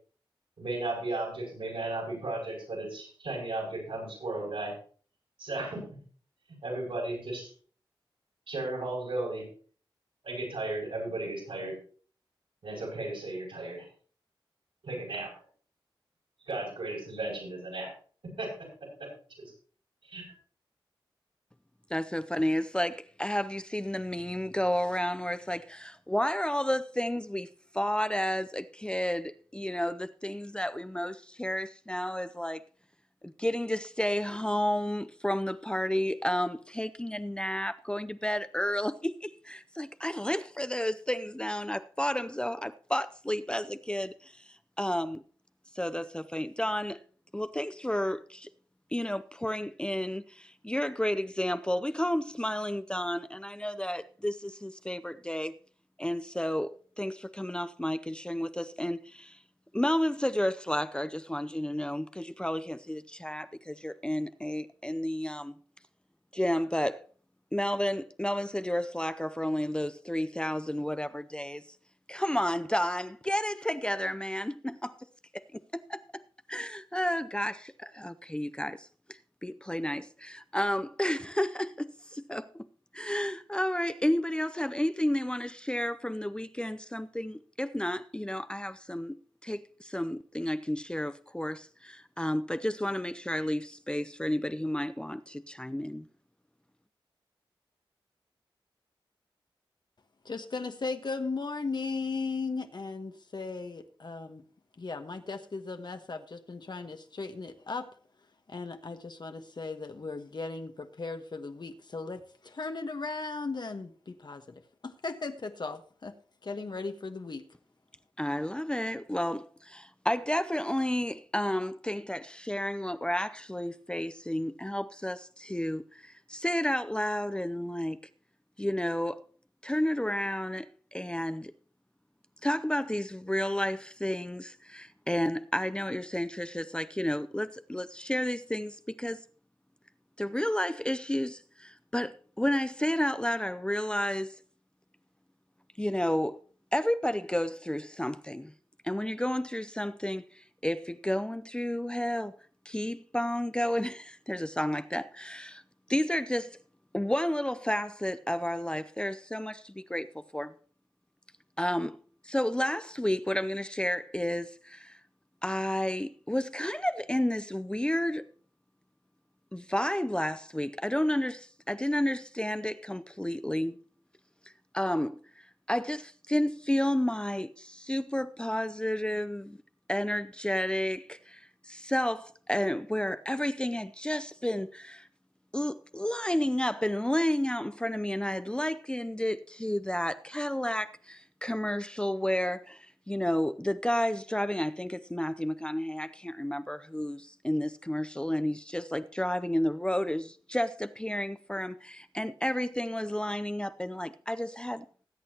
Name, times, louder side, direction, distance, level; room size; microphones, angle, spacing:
voice 1, 0.6-4.7 5.4-5.8 6.6-7.5 8.5-9.5 10.2-11.8 12.6-13.9 14.8-15.3 16.4-17.9 18.4-18.5 19.0-19.1 19.4-19.5 20.0-20.2, right 2 dB, 85° right, 7.1 m, -35 dB
voice 2, 21.9-27.5 27.7-32.6 33.2-45.2 45.7-47.0 47.3-48.5 48.9-55.5 56.0-59.4 59.7-65.5 66.3-67.0 67.5-71.6 72.1-75.0 75.7-76.0 76.5-82.7 82.9-89.2 89.4-96.1 118.2-128.0 128.6-129.2 129.6-131.5 132.4-139.2 140.2-144.4 145.8-146.4 146.7-148.5 148.8-152.4 152.7-155.6 155.9-156.6 156.9-160.1 160.3-160.5 161.6-162.0 162.2-165.0 165.4-168.3 169.5-173.8 174.7-179.6 179.9-185.1 185.5-204.9, left 1 dB, 10° left, 0.5 m, -31 dB
voice 3, 100.2-104.4 104.8-107.9 108.5-116.1 116.4-117.4, left 4 dB, 55° left, 1.2 m, -37 dB
20.5 x 8.5 x 2.9 m
wide cardioid pair, 70°, 9 cm